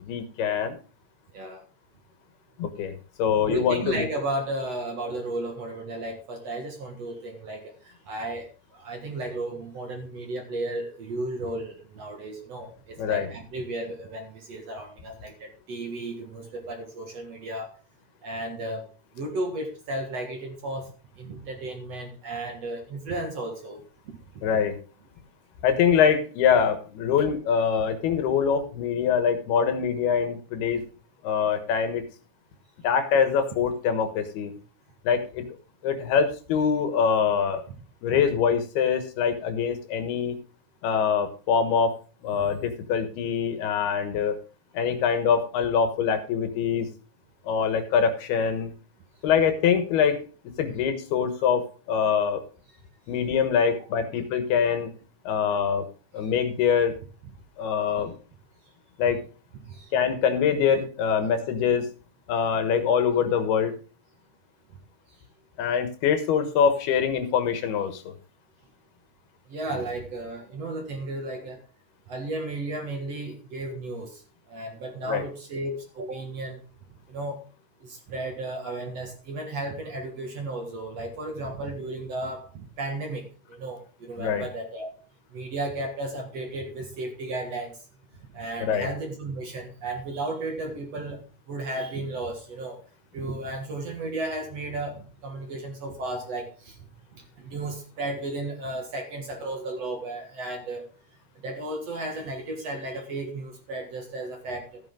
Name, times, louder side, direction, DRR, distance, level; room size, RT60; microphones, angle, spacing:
voice 1, 0.0-0.7 2.6-2.9 3.2-4.0 13.0-13.3 24.4-24.8 25.6-30.8 31.2-32.0 32.8-34.5 35.0-35.4 35.8-37.6 38.0-40.4 40.8-42.0 42.2-44.4 44.7-46.9 47.5-48.7 49.2-50.2 50.6-52.4 53.1-54.9 55.3-55.9 56.1-57.0 57.6-58.1 59.0-59.2 59.9-61.9 62.3-63.7 65.6-68.1 75.1-75.2 84.2-84.4 88.6-88.9, left 7 dB, 80° left, 9 dB, 3.3 m, -24 dB
voice 2, 3.3-7.7 8.1-8.5 8.7-17.7 18.2-18.9 19.2-20.9 21.2-23.8 24.1-24.2 38.1-38.2 42.4-42.5 59.7-59.9 69.5-71.6 72.1-74.2 74.5-76.6 77.1-77.4 77.8-84.9 85.3-87.7 88.3-91.2 91.5-92.8 93.1-96.7 97.1-100.9 101.4-104.8, right 2 dB, 50° right, 3 dB, 2.3 m, -34 dB
14.0 x 9.0 x 3.8 m, 0.36 s
omnidirectional pair, 4.6 m